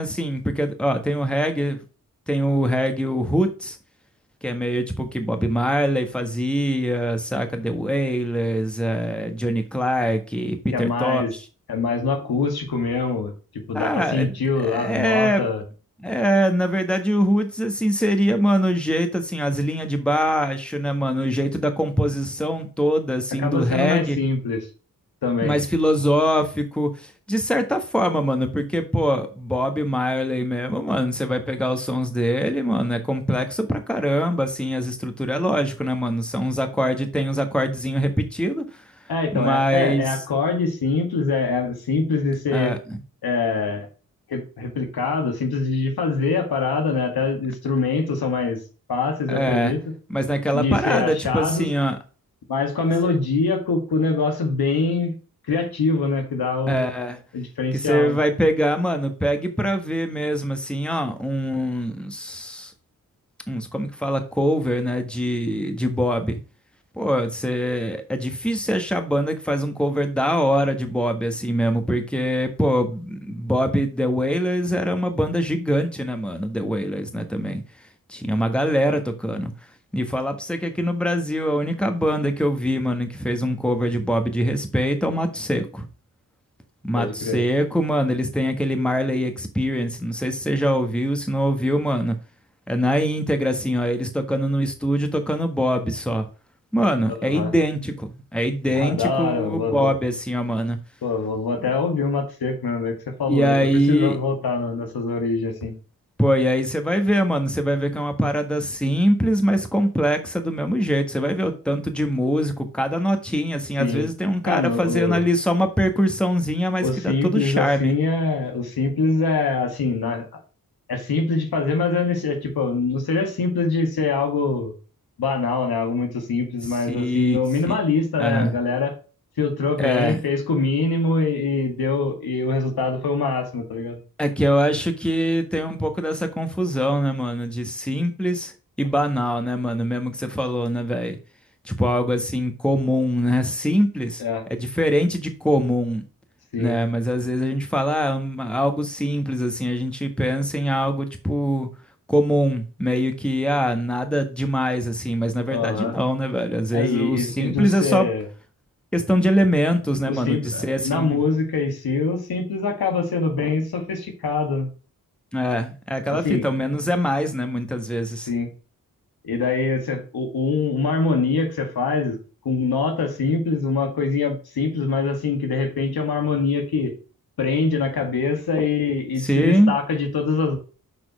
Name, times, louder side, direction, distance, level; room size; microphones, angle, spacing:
voice 1, 0.0-1.8 2.3-3.8 4.4-11.2 13.7-14.4 14.6-15.5 16.0-24.2 25.4-38.6 39.3-40.1 42.5-43.0 49.3-49.7 50.1-52.0 53.0-53.1 56.7-57.2 57.7-62.7 63.5-66.4 67.0-77.6 78.1-79.5 79.9-85.8 86.8-92.2 92.7-96.3 96.7-100.8 103.3-104.2 106.2-117.9 126.9-127.4 127.6-127.7 128.2-128.5 129.8-130.2 134.2-138.5 138.8-141.2 141.6-144.2 144.5-146.0 146.6-151.7 152.1-158.1 158.9-161.2 165.3-168.3 179.2-179.7, equal, 5° left, 1.4 m, -23 dB
voice 2, 10.7-11.3 11.7-15.6 23.4-24.7 25.2-25.6 39.1-42.7 43.2-43.9 44.3-48.6 48.9-49.8 50.5-51.7 52.5-55.1 55.5-56.9 57.3-58.2 87.0-87.4 97.2-97.5 98.7-99.9 101.0-103.6 103.9-105.7 113.8-114.1 114.5-115.3 116.8-120.4 120.9-124.7 125.2-129.0 129.4-134.0 144.2-144.4 146.5-146.8 155.5-156.0 156.7-158.3 160.1-164.7 166.1-166.4 168.3-168.5 169.2-172.2 172.5-176.9 177.4-180.6, left 4 dB, 85° left, 1.9 m, -24 dB
6.4 x 4.7 x 6.1 m
cardioid pair, 80°, 36 cm